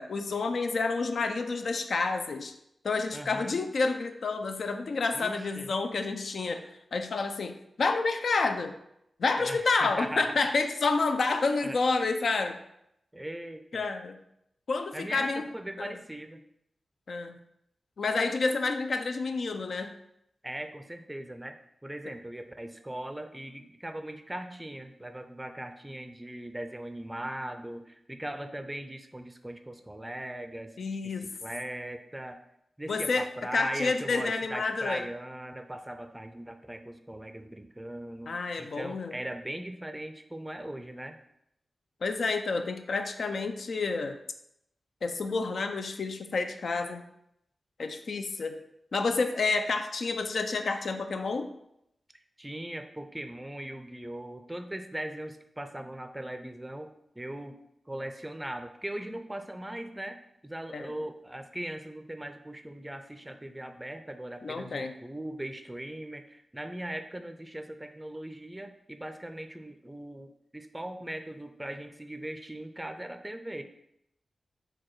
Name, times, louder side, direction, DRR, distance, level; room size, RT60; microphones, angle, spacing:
voice 1, 0.0-2.5 2.8-6.6 6.9-8.7 9.2-12.6 13.7-14.2 14.7-15.4 15.8-15.9 17.1-17.4 18.0-19.9 30.8-31.3 32.9-35.0 38.3-39.1 42.0-44.2 45.0-47.1 47.8-48.6 48.9-51.5 60.7-60.9 64.4-64.9, left 4 dB, 75° left, 7 dB, 0.4 m, -29 dB
voice 2, 3.1-3.6 5.1-5.7 9.4-10.4 11.6-11.8 13.1-13.8 14.9-16.4 20.4-30.7 31.0-32.4 32.8-41.2 52.4-57.6 57.9-73.6, right 1 dB, 15° right, 7 dB, 0.4 m, -39 dB
4.5 x 2.3 x 4.5 m, 0.79 s
cardioid pair, 60°, 0 cm